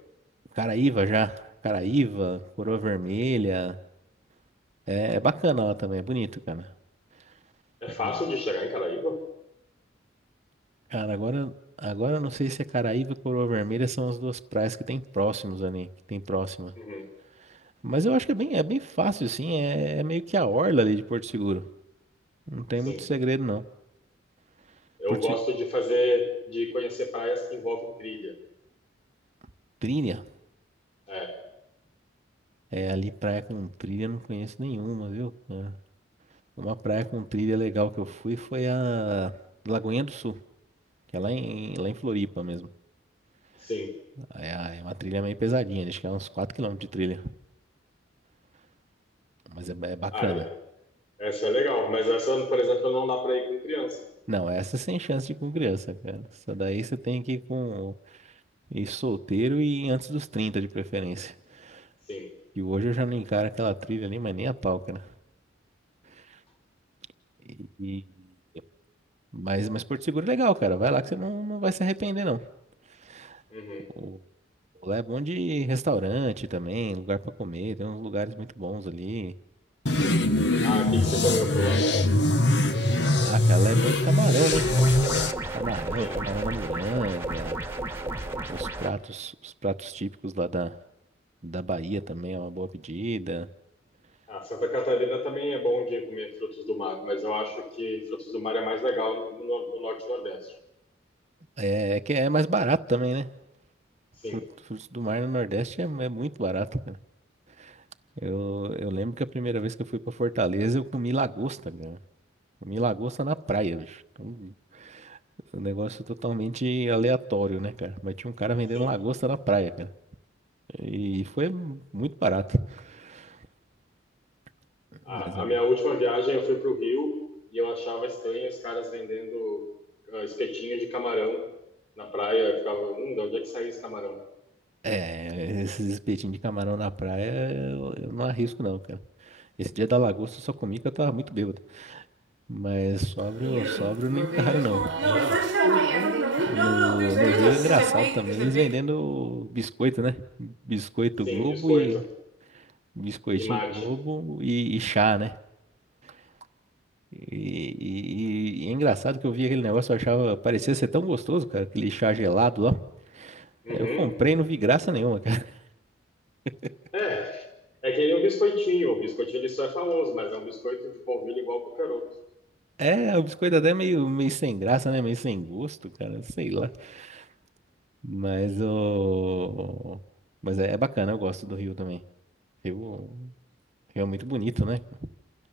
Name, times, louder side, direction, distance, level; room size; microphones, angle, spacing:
voice 1, 0.5-3.8 4.9-6.7 8.0-8.2 10.9-11.5 11.8-16.7 17.5-21.6 22.5-23.6 25.1-25.2 29.8-30.2 32.7-35.7 36.6-39.3 39.6-40.4 41.1-42.7 44.2-47.3 49.5-50.5 54.3-57.9 58.7-61.9 62.6-65.1 67.4-68.3 69.3-72.4 73.0-73.4 74.0-74.2 74.8-79.3 83.1-84.7 85.5-87.6 88.5-90.8 91.4-93.5 101.6-103.3 104.3-104.4 104.7-107.0 107.6-107.8 108.2-112.0 112.6-115.2 115.5-119.9 120.7-123.4 125.1-125.5 134.8-142.0 142.5-144.9 145.3-145.6 146.5-152.0 152.5-152.7 153.0-155.3 156.0-156.2 157.1-162.8 163.1-163.5 163.7-165.5 172.8-177.3 178.0-180.0 180.4-182.0 182.6-183.3 184.0-184.8, right 2 dB, 35° right, 1.0 m, -28 dB
voice 2, 7.8-9.2 16.8-17.1 22.8-23.0 25.0-28.3 31.1-31.4 43.6-44.0 50.1-50.5 51.2-54.0 62.1-62.3 73.5-73.9 80.6-81.9 86.0-86.2 94.3-100.5 104.2-104.4 118.7-118.9 125.1-129.6 130.1-131.5 132.0-134.2 151.3-152.0 153.4-153.9 163.6-164.1 166.9-167.5 167.8-172.1, left 1 dB, 30° left, 4.7 m, -28 dB
sound 1, 79.8-85.3, left 2 dB, 65° left, 1.5 m, -22 dB
sound 2, 84.5-88.9, right 2 dB, 15° right, 1.5 m, -32 dB
sound 3, 143.4-148.7, right 3 dB, 80° right, 1.4 m, -24 dB
29.0 x 27.5 x 7.3 m
head